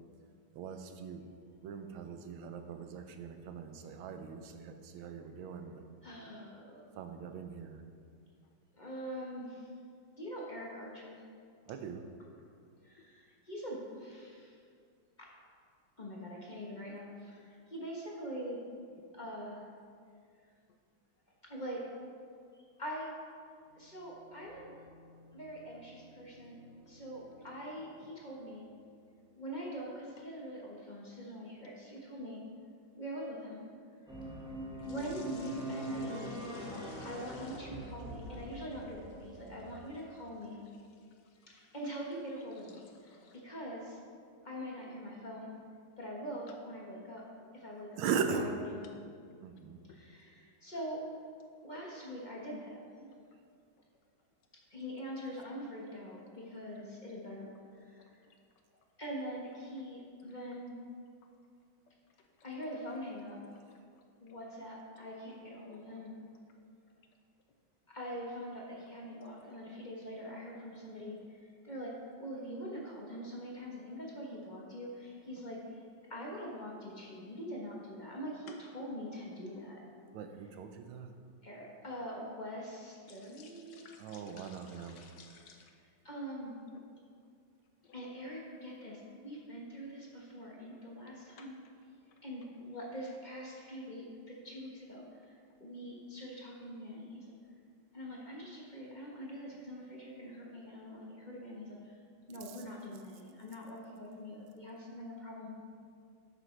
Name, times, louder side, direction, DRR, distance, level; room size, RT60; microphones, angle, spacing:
voice 1, 0.5-1.3 1.6-5.8 6.9-7.8 11.7-12.0 48.0-48.6 49.4-49.8 80.1-81.1 84.0-85.0 102.4-102.6, right 6 dB, 85° right, 6 dB, 1.5 m, -39 dB
voice 2, 6.0-6.9 8.7-9.7 10.2-11.2 12.8-14.6 15.2-15.3 16.0-18.6 19.1-19.7 21.4-21.8 22.5-23.1 23.8-24.7 25.3-26.6 26.9-28.6 29.3-32.4 32.9-33.7 34.0-34.1 34.8-36.6 37.0-40.6 41.5-44.0 44.4-45.5 46.0-47.2 47.5-48.0 48.3-48.5 49.9-51.0 51.6-53.1 54.7-58.2 59.0-60.8 62.4-63.4 64.2-66.1 67.9-71.9 72.2-75.8 76.1-79.8 81.4-83.9 86.0-86.6 87.9-91.5 92.2-97.3 97.9-102.0 102.3-105.6, equal, 30° left, -3 dB, 1.1 m, -44 dB
sound 1, 23.6-30.0, equal, 60° right, 2.7 m, -61 dB
sound 2, 34.1-39.7, right 1 dB, 5° right, 1.2 m, -42 dB
voice 3, 35.1-37.9 41.2-41.6 42.8-43.4 48.8-48.9 49.8-50.0 58.0-58.4 69.4-69.5 78.5-78.6 79.5-79.7 83.1-85.7 87.8-87.9 91.4-91.5, left 6 dB, 70° left, 4 dB, 1.2 m, -58 dB
11.0 x 8.0 x 3.3 m, 2.2 s
omnidirectional pair, 2.2 m